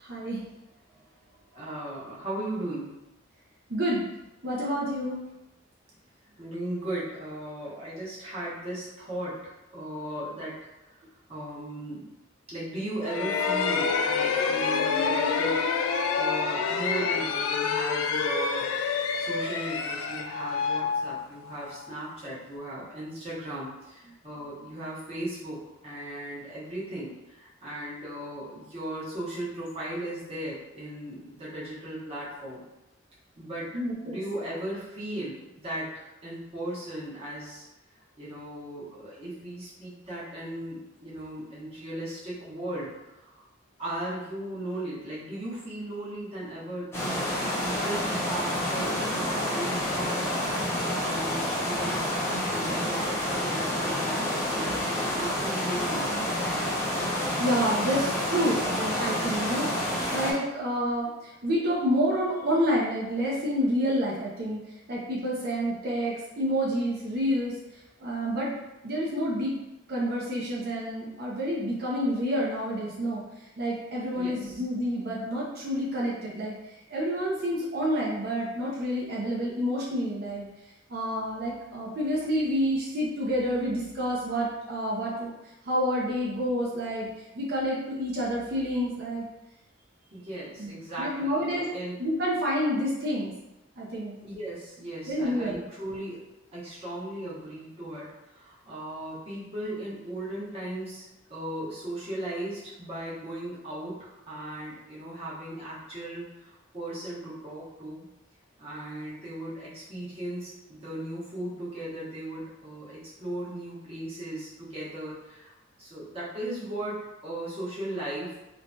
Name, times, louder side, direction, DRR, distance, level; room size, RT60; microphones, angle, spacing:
voice 1, 0.0-0.4 3.7-4.0 4.4-5.2 33.7-34.2 57.4-64.6 64.9-67.6 68.0-68.5 68.8-69.5 69.9-73.2 73.6-80.5 80.9-85.3 85.6-87.1 87.3-89.3 90.6-90.7 91.0-91.7 92.0-93.3 93.8-94.2 95.1-95.6, equal, 50° right, -5 dB, 0.5 m, -28 dB
voice 2, 1.5-2.9 6.4-10.6 10.9-11.0 11.3-12.1 12.5-15.6 16.2-18.7 19.2-32.6 33.4-33.7 34.0-37.6 38.2-43.4 43.8-46.9 47.5-56.1 74.1-74.5 90.1-91.9 94.2-96.2 96.5-108.1 108.6-115.5 115.8-118.3, right 1 dB, 30° right, -9 dB, 1.0 m, -37 dB
sound 1, 13.0-21.7, left 5 dB, 90° left, 0.3 m, -27 dB
sound 2, 46.9-60.3, left 1 dB, 15° left, 0.6 m, -29 dB
3.1 x 2.1 x 2.6 m, 0.99 s
head